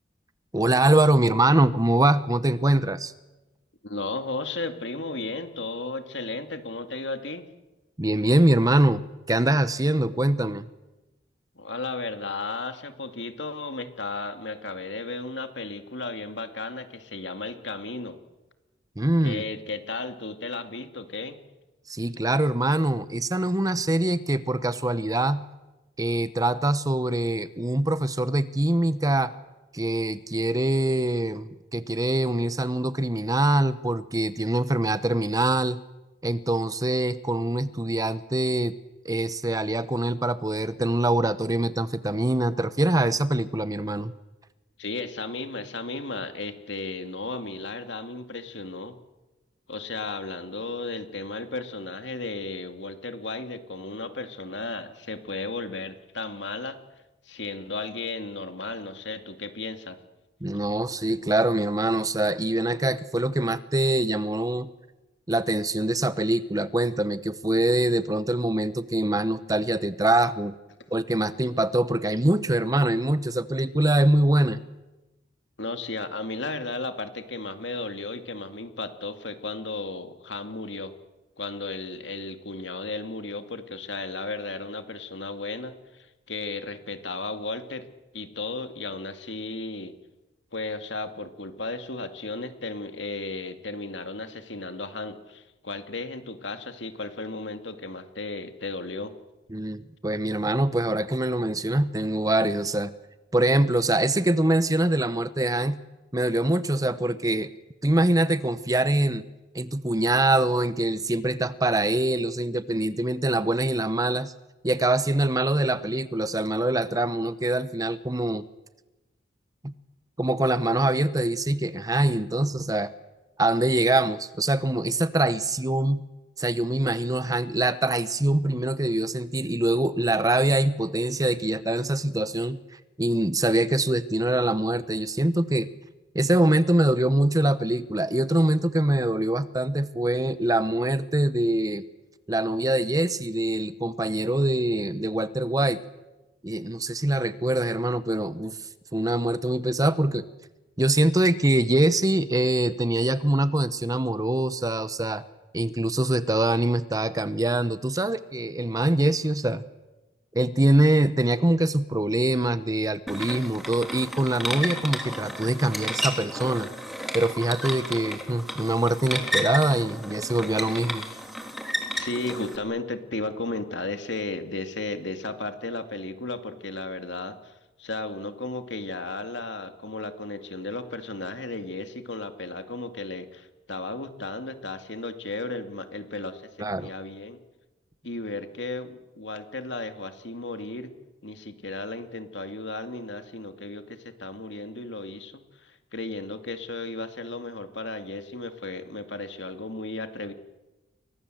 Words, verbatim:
Hola Álvaro, mi hermano, ¿cómo vas? ¿Cómo te encuentras? No, José, primo, bien, todo excelente. ¿Cómo te ha ido a ti? Bien, bien, mi hermano. ¿Qué andas haciendo? Cuéntame. A la verdad, hace poquito me está, me acabé de ver una película bien bacana que se llama El Camino. Mm, ¿Qué, qué tal? ¿Tú te la has visto, qué? sí, claro, hermano. Esa no es una serie que por casualidad eh, trata sobre un profesor de química que quiere, que quiere unirse al mundo criminal porque tiene una enfermedad terminal. Entonces, con un estudiante eh, se alía con él para poder tener un laboratorio de metanfetamina. ¿Te refieres a esa película, mi hermano? Sí, esa misma, esa misma. Este, no, a mí la verdad me impresionó. O sea, hablando del tema del personaje de Walter White, de cómo una persona se puede volver tan mala siendo alguien normal, no sé, ¿tú qué piensas? No, sí, claro, mi hermano. O sea, y ven acá, ¿qué fue lo que más te llamó la atención de esa película? Cuéntame, ¿qué fue de, de pronto el momento que más nostalgia te trajo o el que más te impactó? Porque hay mucho, hermano, hay mucho. Esa película es muy buena. No, sí, a, a mí la verdad la parte que más me dolió y que más me impactó fue cuando Han murió, cuando el, el cuñado de él murió, porque o sea, él la verdad era una persona buena, que respetaba a Walter y todo, y aún así, pues o sea, por culpa de sus acciones term- eh, terminaron asesinando a Han. ¿Cuál crees en tu caso así? ¿Cuál fue el momento que más te, te dolió? Mm, Pues mi hermano, pues ahora que me lo mencionas, tengo varios, o sea, por ejemplo, o sea, ese que tú mencionas de la muerte de Hank me dolió mucho, o sea, porque tú imagínate confiar en, en tu cuñado, en que siempre estás para él, o sea, independientemente en las buenas y en las malas, y acaba siendo el malo de la película, o sea, el malo de la trama, uno queda al final como, como con las manos abiertas y dice que, ajá, y entonces, o sea, ¿a dónde llegamos? O sea, como esa traición, o sea, yo me imagino a Hank, la traición primero que debió sentir y luego la rabia e impotencia de que ya estaba en esa situación y sabía que su destino era la muerte. Yo siento que ese momento me dolió mucho de la película y otro momento que me dolió bastante fue la muerte de la novia de Jesse, del compañero de, de Walter White. Y no sé si la recuerdas, hermano, pero uf, fue una muerte muy pesada porque yo siento de que Jesse eh, tenía ya como una conexión amorosa, o sea, e incluso su estado de ánimo estaba cambiando. Tú sabes que el man Jesse, o sea, él tiene, tenía como que sus problemas de alcoholismo, todo, y con la novia como que trató de cambiar esa persona. Pero fíjate de que mm, una muerte inesperada y Jesse volvió a lo mismo. Sí, justamente te iba a comentar de ese, de ese, de esa parte de la película, porque la verdad, o sea, uno como que ya la, como la conexión de los personajes de Jesse con la pelada como que le estaba gustando, estaba haciendo chévere, el, ma- el pelado se Claro. sentía bien, y ver que Walter la dejó así morir, ni siquiera la intentó ayudar ni nada, sino que vio que se estaba muriendo y lo hizo, creyendo que eso iba a ser lo mejor para Jesse, me fue, me pareció algo muy atrevido.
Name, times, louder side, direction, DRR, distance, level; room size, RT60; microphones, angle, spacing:
voice 1, 0.5-3.1 8.0-9.0 9.3-10.7 19.0-19.4 21.9-25.4 26.0-29.3 29.7-35.8 36.2-38.7 39.0-44.1 60.4-64.7 65.3-70.5 70.9-74.6 99.5-102.9 103.3-105.8 106.1-107.5 107.8-109.3 109.5-114.3 114.6-118.5 119.6-119.7 120.2-122.9 123.4-126.0 126.4-132.6 133.0-135.7 136.1-141.8 142.3-145.8 146.4-148.6 148.9-150.3 150.8-155.2 155.5-159.6 160.3-166.7 167.1-171.1 186.6-186.9, right 1 dB, 20° right, 14 dB, 0.9 m, -24 dB
voice 2, 3.8-7.5 11.6-18.2 19.2-21.4 44.8-49.0 49.7-56.8 57.2-60.0 75.6-80.9 81.4-87.9 88.1-89.9 90.5-99.1 171.9-187.4 188.0-190.9 191.2-200.3, left 3 dB, 75° left, 8 dB, 2.4 m, -34 dB
sound 1, 163.1-172.6, equal, ahead, 3.3 m, -32 dB
30.0 x 23.5 x 7.9 m, 1.1 s
head